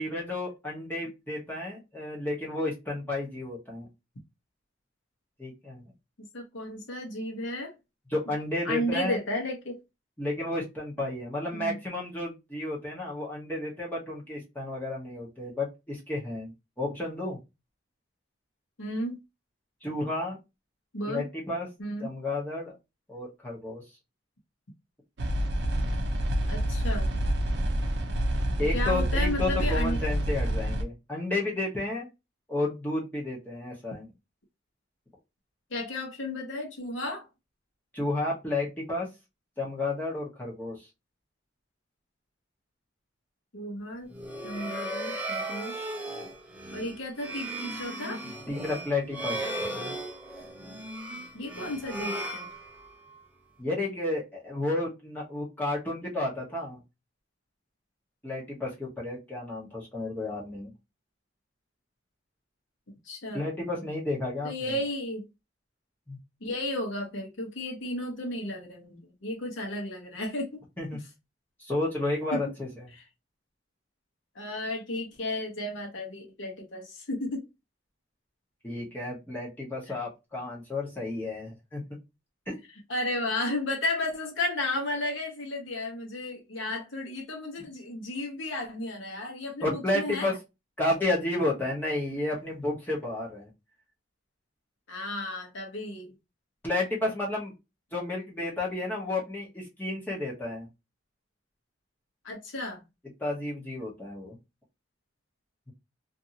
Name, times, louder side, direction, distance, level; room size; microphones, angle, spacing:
voice 1, 0.0-3.9 5.4-5.8 8.1-9.2 10.2-16.5 16.8-17.4 19.8-20.4 21.1-21.7 22.0-22.8 23.1-23.8 28.6-32.1 32.5-34.1 37.9-39.1 39.6-40.8 48.5-49.7 53.6-56.8 58.2-60.7 63.3-64.7 66.1-66.2 70.8-71.0 71.6-72.7 78.6-81.9 82.5-82.6 89.6-90.4 90.8-93.5 96.6-97.5 97.9-100.7 103.2-104.4, left 2 dB, 10° left, 0.9 m, -32 dB
voice 2, 6.3-7.7 8.6-9.8 11.5-11.8 18.8-19.2 20.9-21.2 21.8-22.1 26.5-27.1 28.7-30.0 35.7-37.3 43.5-44.1 44.4-46.0 46.7-48.2 51.3-52.5 63.0-63.4 64.4-65.3 66.4-70.6 72.3-72.4 72.9-73.0 74.3-77.5 79.9-80.0 82.9-90.4 94.9-96.1 102.2-102.8, left 1 dB, 90° left, 0.9 m, -33 dB
sound 1, 25.2-30.8, right 1 dB, 60° right, 0.6 m, -27 dB
sound 2, 44.1-53.1, right 1 dB, 10° right, 0.5 m, -36 dB
2.7 x 2.5 x 2.7 m
head